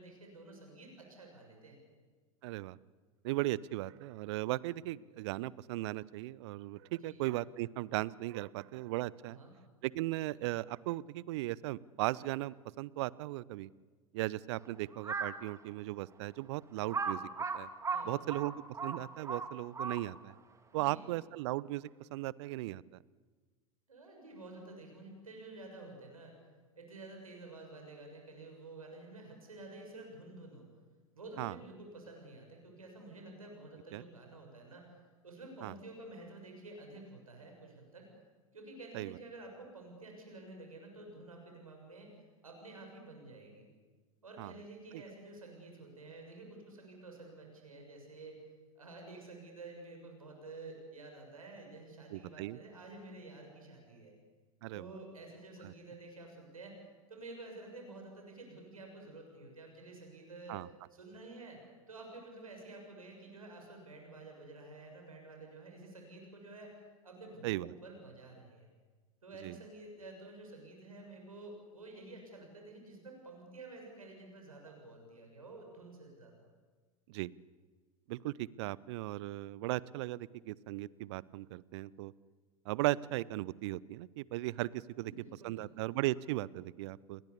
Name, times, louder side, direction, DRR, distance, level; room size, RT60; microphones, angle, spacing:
voice 1, 0.0-1.8 7.0-7.2 9.2-9.5 17.9-18.4 20.7-21.1 23.9-26.3 26.8-30.7 31.1-35.0 35.2-38.1 38.5-43.7 44.2-48.4 48.8-54.1 54.7-56.8 57.1-60.6 60.9-61.6 61.9-66.7 67.0-68.7 69.2-76.3 84.9-85.6, right 2 dB, 75° right, 2 dB, 7.1 m, -50 dB
voice 2, 2.4-2.8 3.2-9.4 9.8-13.7 14.1-17.3 17.5-17.7 18.0-20.4 20.7-22.8 31.4-31.6 33.9-34.0 35.6-35.7 38.9-39.2 44.4-44.5 44.9-45.0 52.1-52.6 54.6-54.9 55.6-55.7 60.5-60.7 67.4-67.8 69.4-69.6 77.1-77.3 78.1-82.1 82.6-87.2, right 17 dB, 50° right, 23 dB, 0.8 m, -37 dB
Crow, 14.9-15.4 16.0-16.1 16.9-20.3, right 5 dB, 15° right, 2.2 m, -37 dB
29.5 x 21.5 x 8.5 m, 1.4 s
figure-of-eight pair, 85°, 18 cm